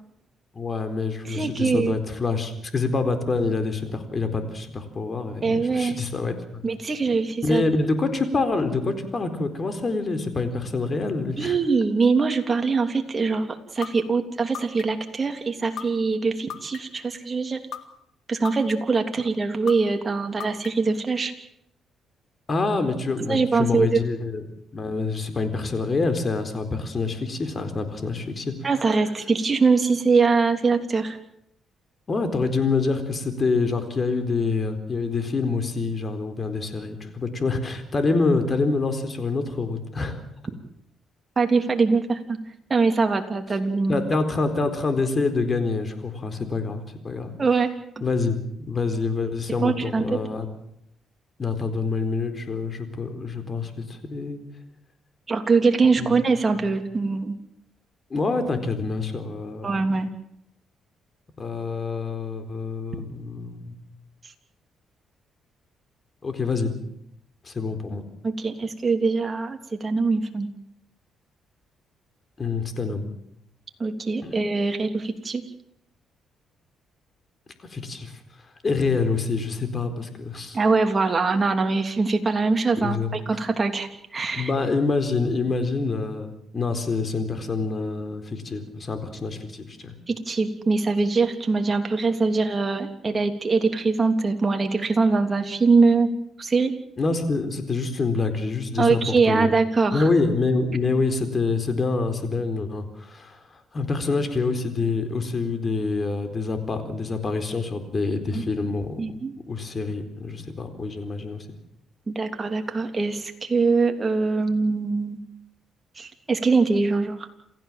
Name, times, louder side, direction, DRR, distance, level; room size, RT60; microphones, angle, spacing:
voice 1, 0.5-6.6 7.4-11.6 22.5-24.4 24.7-28.5 32.1-40.2 43.9-47.3 48.0-48.4 48.7-50.5 51.4-54.4 56.0-56.1 58.1-59.7 61.4-63.7 66.2-66.7 67.4-68.0 72.4-73.1 74.2-74.3 77.7-78.1 78.6-80.6 82.8-83.4 84.3-89.9 97.0-99.5 99.9-103.4 103.7-109.0 109.5-111.4, left 3 dB, 35° left, 8 dB, 4.2 m, -26 dB
voice 2, 1.2-1.9 5.4-6.0 6.6-7.6 11.4-17.6 18.3-21.3 23.3-24.0 28.6-31.2 41.4-42.4 42.7-43.9 47.4-47.7 49.6-50.2 55.3-57.4 59.6-60.1 68.2-70.5 73.8-75.4 80.5-84.5 90.1-96.1 96.4-96.7 98.8-100.1 108.3-108.4 109.0-109.3 112.1-115.2 116.0-117.3, right 4 dB, 30° right, 5 dB, 3.1 m, -23 dB
sound 1, 13.8-13.9 14.5-15.1 15.8-15.9 16.5-17.0 17.7-17.8 18.5-19.0 19.7-19.8 20.4-20.9, left 9 dB, 70° left, 2.1 m, -34 dB
28.5 x 15.5 x 7.6 m, 0.77 s
cardioid pair, 90°, 0 cm